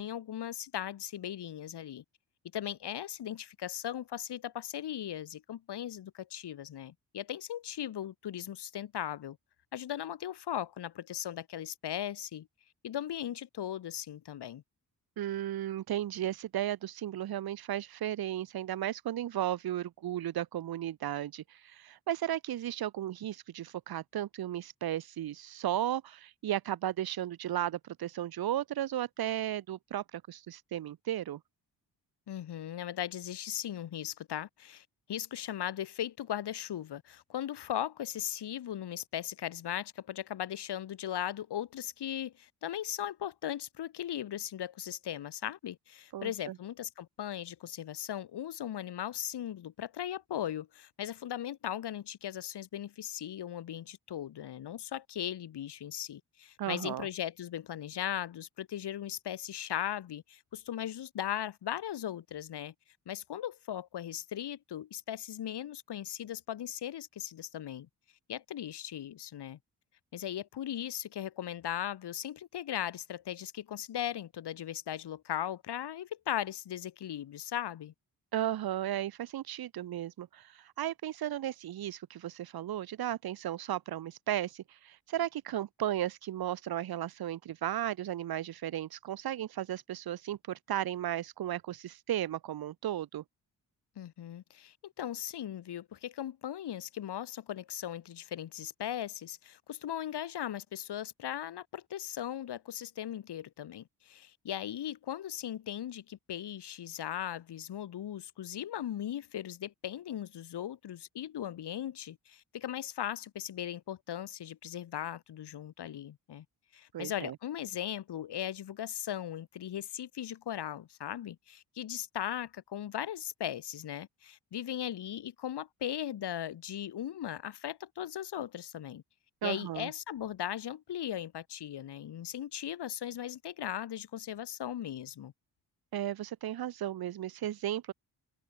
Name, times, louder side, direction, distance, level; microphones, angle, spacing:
voice 1, 0.0-2.0 2.5-9.4 9.7-12.5 12.8-14.6 32.3-62.7 63.1-67.9 68.3-69.6 70.1-77.9 94.0-116.4 116.7-129.0 129.4-135.3, left 11 dB, 80° left, 2.6 m, -38 dB
voice 2, 15.2-31.4 46.1-46.6 56.6-57.1 78.3-93.2 116.9-117.4 129.4-129.9 135.9-137.9, right 12 dB, 65° right, 0.8 m, -35 dB
cardioid pair, 90°, 40 cm